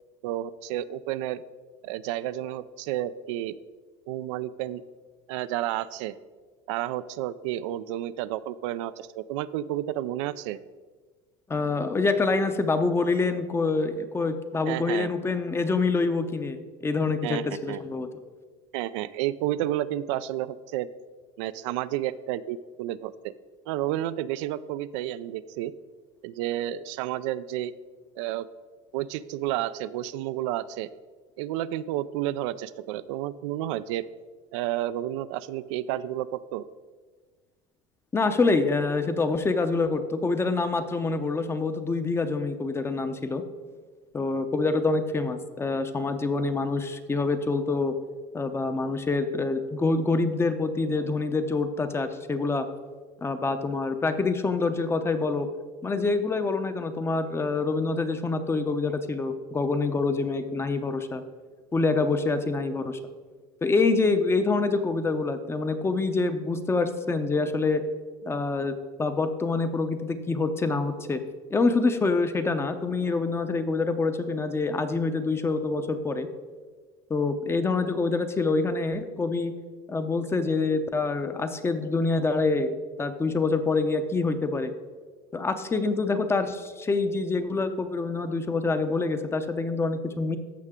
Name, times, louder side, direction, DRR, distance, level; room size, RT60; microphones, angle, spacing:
voice 1, 0.2-1.4 1.8-3.6 4.1-4.8 5.3-6.1 6.7-10.6 14.7-15.1 17.2-17.8 18.7-20.9 21.4-23.3 23.7-25.7 26.2-27.7 28.2-28.5 28.9-30.9 31.4-34.0 34.5-36.6, right 13 dB, 90° right, 14 dB, 0.4 m, -31 dB
voice 2, 11.5-18.1 38.1-43.4 44.1-47.9 48.3-52.7 53.2-55.5 55.8-61.2 61.7-63.0 63.6-67.8 68.2-71.2 71.5-76.3 77.1-79.5 79.9-84.7 85.3-90.4, left 3 dB, 15° left, 9 dB, 0.7 m, -26 dB
14.5 x 5.5 x 3.7 m, 1.4 s
cardioid pair, 125°, 15 cm